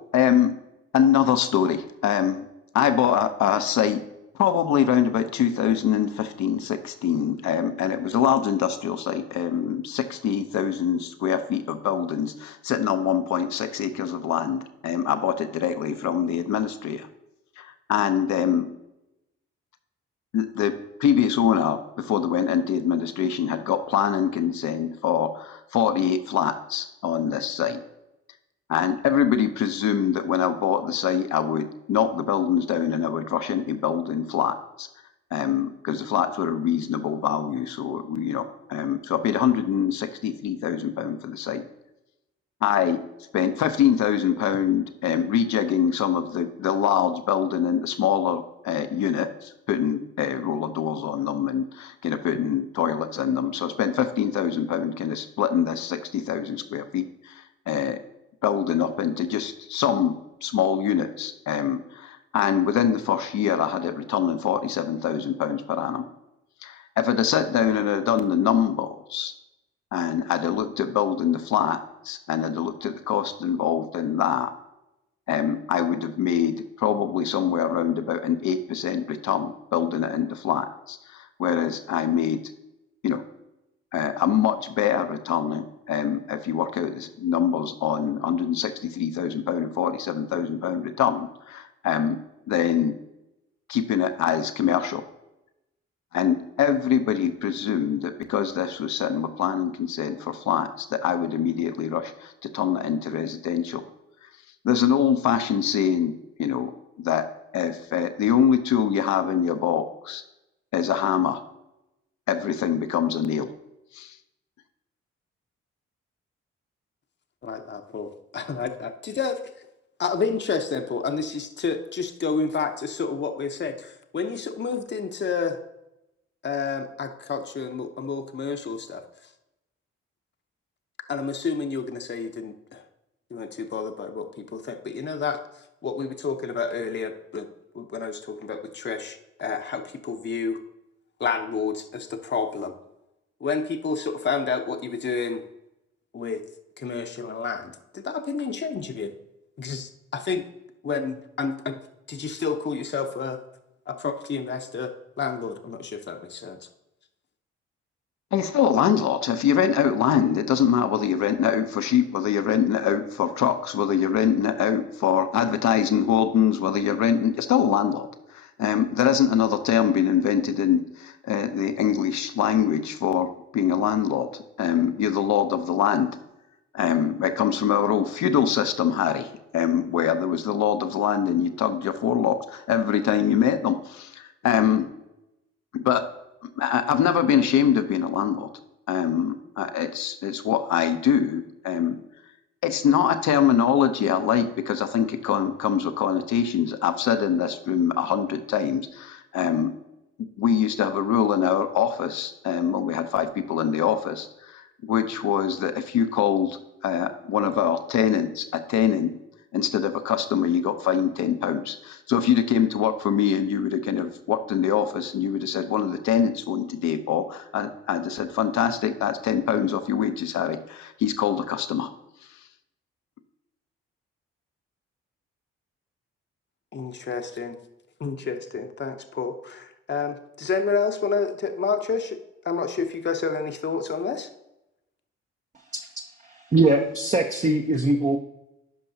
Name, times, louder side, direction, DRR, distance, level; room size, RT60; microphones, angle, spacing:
voice 1, 0.1-0.5 0.9-2.4 2.7-4.0 4.3-17.1 17.6-18.7 20.3-20.7 21.0-27.8 28.7-34.9 35.3-41.6 42.6-43.0 43.3-57.3 57.7-58.0 58.4-60.1 60.4-66.1 66.6-69.3 69.9-71.8 72.0-74.5 75.3-82.4 83.0-83.2 83.9-92.2 92.5-92.9 93.7-95.0 96.1-103.8 104.6-106.1 106.4-106.7 107.0-107.2 107.5-110.2 110.7-111.4 112.3-113.5 113.9-114.1 158.3-168.1 168.3-173.3 173.5-174.3 174.6-176.1 176.7-179.3 179.5-184.9 185.7-186.0 186.6-188.5 188.9-192.0 192.6-199.7 200.4-206.6 206.8-209.1 209.5-221.9, left 9 dB, 75° left, 10 dB, 0.7 m, -24 dB
voice 2, 117.4-119.4 120.0-125.6 126.4-129.0 131.1-132.8 133.3-135.4 135.8-137.5 137.7-140.6 141.2-142.7 143.4-145.4 146.1-146.4 146.8-149.1 149.6-150.5 150.8-151.8 152.1-153.4 153.9-156.6 226.7-227.6 228.0-234.3, left 5 dB, 40° left, 7 dB, 0.8 m, -29 dB
voice 3, 236.3-238.2, right 2 dB, 25° right, 3 dB, 0.7 m, -21 dB
10.5 x 5.5 x 2.7 m, 0.89 s
supercardioid pair, 45°, 29 cm